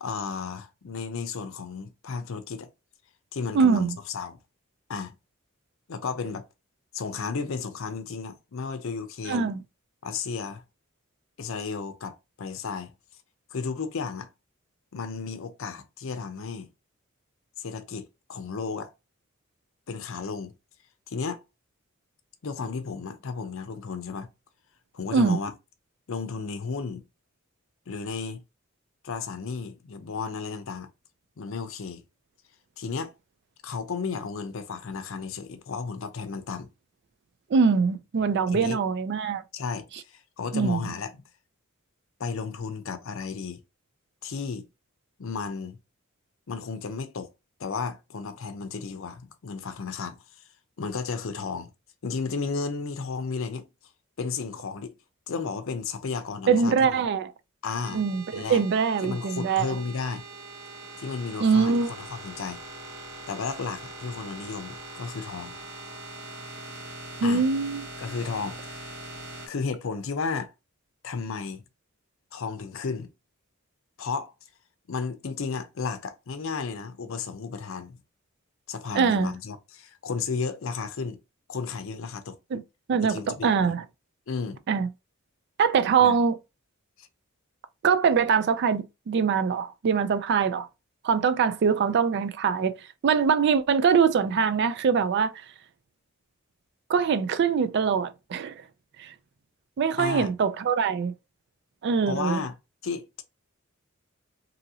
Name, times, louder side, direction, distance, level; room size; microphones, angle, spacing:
voice 1, 0.0-2.7 3.3-4.4 4.9-5.1 5.9-6.4 6.9-9.5 10.0-10.6 11.4-12.9 13.5-14.3 14.9-16.7 17.6-18.9 19.9-20.5 21.1-21.4 22.4-24.3 24.9-25.5 26.1-27.0 27.9-28.4 29.0-30.9 31.4-32.0 32.8-33.1 33.6-36.7 38.5-38.8 39.5-41.2 42.2-43.6 44.2-44.7 45.2-45.8 46.5-47.3 47.6-50.2 50.8-51.7 52.0-53.7 54.2-54.9 55.3-56.7 57.6-58.0 58.3-58.6 59.0-60.2 61.0-62.6 63.3-65.5 67.2-67.5 68.0-69.0 69.5-70.5 71.0-71.6 72.3-73.1 74.0-74.3 74.9-78.0 78.7-81.2 81.5-82.4 83.0-83.8 84.3-84.6 86.0-86.2 87.0-87.1 100.0-100.3 102.1-102.5 102.8-103.2, left 5 dB, 70° left, 0.6 m, -33 dB
voice 2, 3.5-3.9 9.3-9.6 25.1-25.4 37.5-39.4 40.5-40.8 56.5-57.3 57.9-59.7 61.4-61.9 67.2-67.9 78.9-79.3 82.5-82.6 82.9-83.8 84.7-84.9 85.6-86.4 87.8-90.7 91.0-92.7 93.0-95.3 96.9-98.6 99.0-99.1 99.8-101.1 101.8-102.4, right 6 dB, 55° right, 0.4 m, -23 dB
sound 1, 57.8-69.5, right 2 dB, 15° right, 0.8 m, -42 dB
2.7 x 2.7 x 2.6 m
head